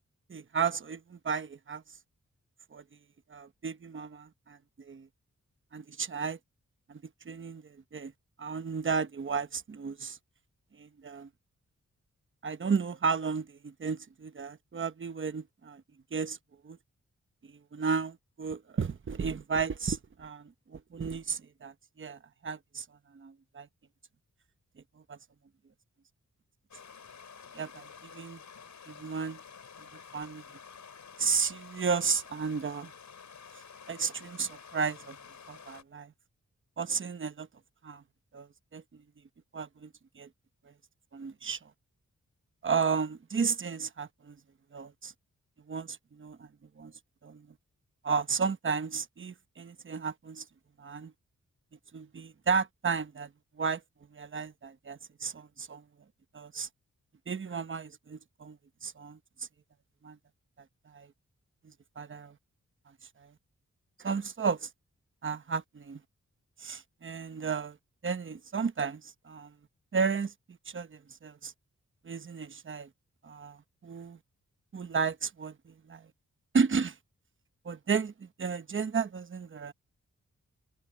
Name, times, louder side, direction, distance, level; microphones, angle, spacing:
voice 1, 0.3-1.8 2.7-2.8 3.3-5.1 5.7-6.4 6.9-7.0 7.3-8.1 8.4-10.2 10.8-11.3 12.4-15.8 16.1-16.4 16.6-16.8 17.7-22.8 23.1-23.7 25.1-25.2 27.5-28.4 28.9-29.4 30.1-30.4 31.2-32.9 33.9-35.2 35.5-36.1 36.8-37.5 37.8-38.0 38.3-38.8 39.5-39.9 40.2-40.3 41.1-41.7 42.6-44.4 44.7-45.1 45.7-46.5 46.8-46.9 47.2-47.5 48.0-50.4 50.8-51.1 51.9-53.3 53.6-53.8 54.1-55.8 56.3-56.7 57.3-58.6 58.8-59.5 60.0-60.2 60.9-61.1 61.6-62.3 63.2-63.3 64.0-64.7 65.2-66.0 66.6-67.8 68.0-69.5 69.9-70.3 70.7-71.5 72.0-72.9 73.2-74.2 74.7-76.0 76.5-76.9 77.6-79.7, right 5 dB, 40° right, 1.0 m, -33 dB
Stream, 26.7-35.8, left 6 dB, 75° left, 5.1 m, -50 dB
wide cardioid pair, 120°, 30 cm